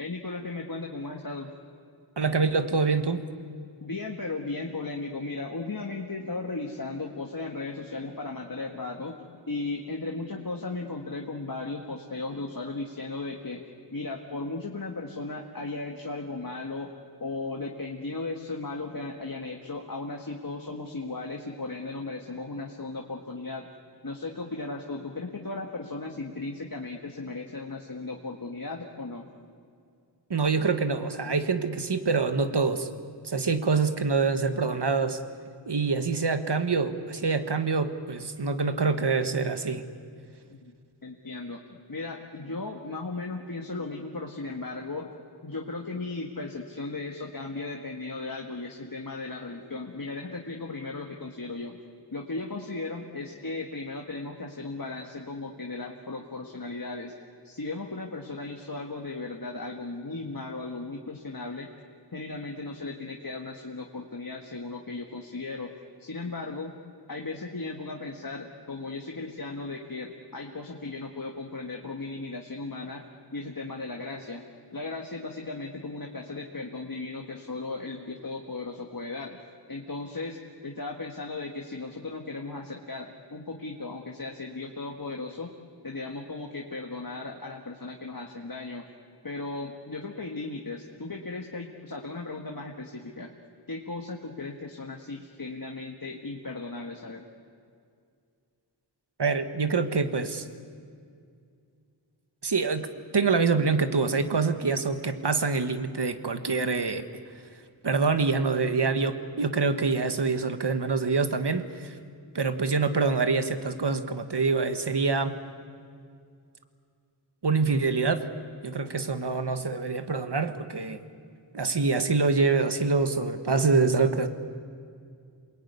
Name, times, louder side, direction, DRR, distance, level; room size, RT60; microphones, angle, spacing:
voice 1, 0.0-1.5 3.8-9.2 9.5-13.6 13.9-16.9 17.2-23.7 24.0-29.3 40.5-40.7 41.0-45.1 45.4-51.8 52.1-57.1 57.4-61.7 62.1-65.7 66.0-66.7 67.1-73.0 73.3-74.5 74.7-79.4 79.7-85.5 85.8-88.9 89.2-93.3 93.7-97.2, left 3 dB, 50° left, 0 dB, 1.8 m, -36 dB
voice 2, 2.2-3.2 30.3-32.9 33.2-35.2 35.7-39.8 99.2-100.5 102.4-102.9 103.1-107.0 107.8-111.9 112.3-115.3 117.4-118.3 118.6-121.0 121.5-124.3, right 4 dB, 65° right, 9 dB, 1.5 m, -25 dB
28.0 x 21.0 x 9.6 m, 2.3 s
wide cardioid pair, 65°, 43 cm